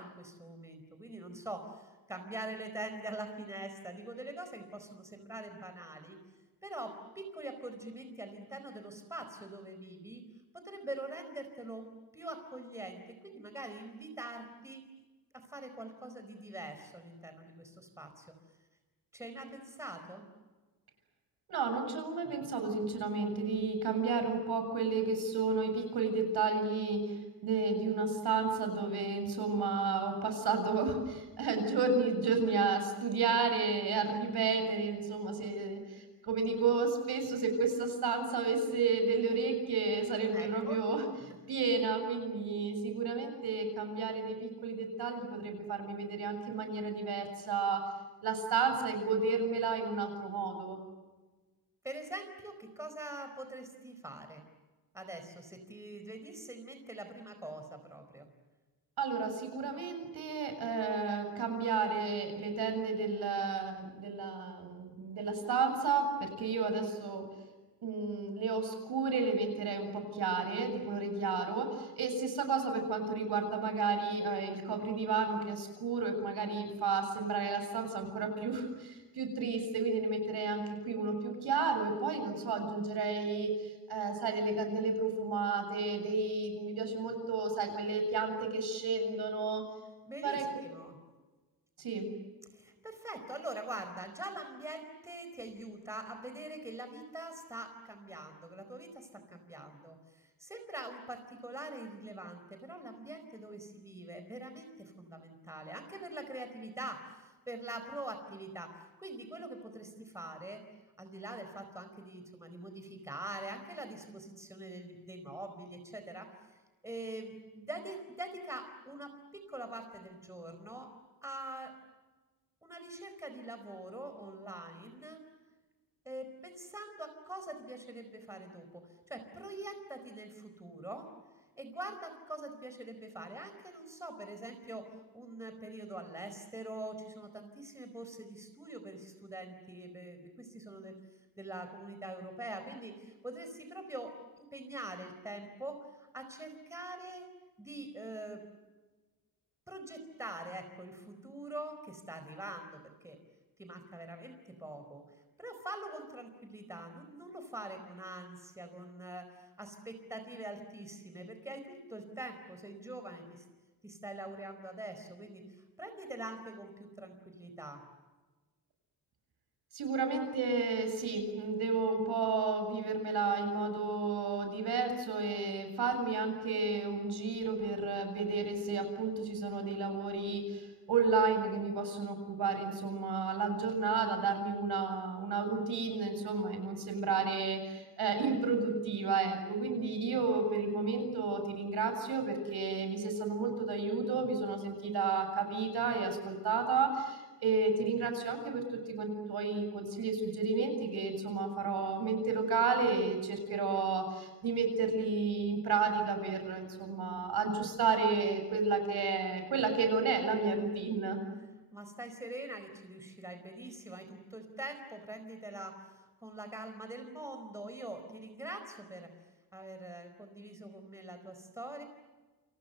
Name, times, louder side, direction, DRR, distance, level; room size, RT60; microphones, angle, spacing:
voice 1, 0.0-6.2 6.6-10.2 10.5-11.8 12.1-14.8 15.3-18.3 19.1-20.3 40.3-40.8 41.3-41.4 51.8-54.4 54.9-58.3 90.1-91.0 92.5-108.7 109.0-110.6 111.0-116.6 116.8-120.9 121.2-121.7 122.6-125.2 126.0-131.1 131.6-134.8 135.1-140.9 141.4-147.2 147.6-148.4 149.7-153.2 153.6-155.0 155.4-163.4 163.8-167.8 211.7-219.1 219.5-221.8, right 1 dB, 5° right, 7 dB, 4.7 m, -44 dB
voice 2, 21.5-27.2 27.4-41.0 41.5-47.9 48.2-50.8 59.0-67.3 67.8-89.6 90.2-90.5 91.8-92.1 169.7-211.2, right 4 dB, 80° right, 6 dB, 7.5 m, -32 dB
29.5 x 29.5 x 6.8 m, 1.3 s
wide cardioid pair, 150°, 38 cm